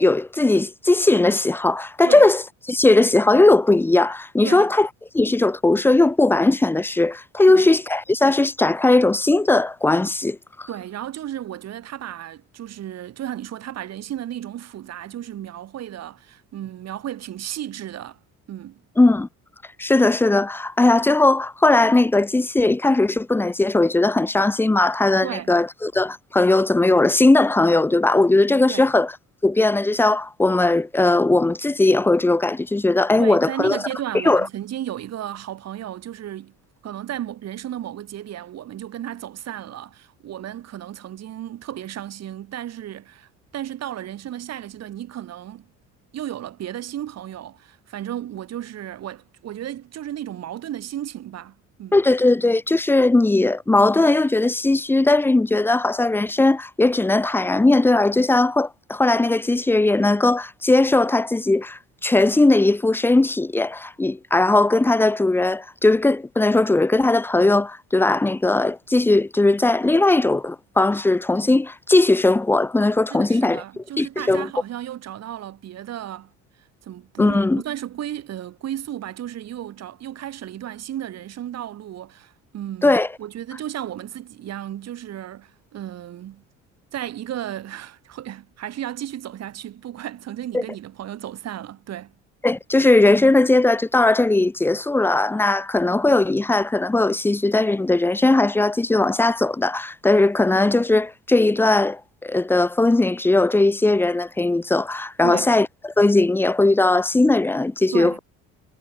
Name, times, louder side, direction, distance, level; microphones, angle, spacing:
voice 1, 0.0-2.4 2.7-4.9 5.1-10.7 19.0-19.3 19.8-29.1 29.4-33.8 34.2-34.5 51.9-73.6 74.0-74.5 77.2-77.6 82.8-83.1 90.5-90.6 92.4-105.7 106.0-108.2, left 2 dB, 5° left, 0.4 m, -18 dB
voice 2, 4.4-4.7 7.5-7.7 10.7-18.2 18.5-18.8 25.2-25.5 28.7-28.9 33.2-36.5 36.8-45.7 46.1-52.0 73.1-76.3 76.8-86.4 86.9-92.1 105.2-105.5 107.9-108.2, right 11 dB, 50° right, 1.4 m, -34 dB
supercardioid pair, 85°, 32 cm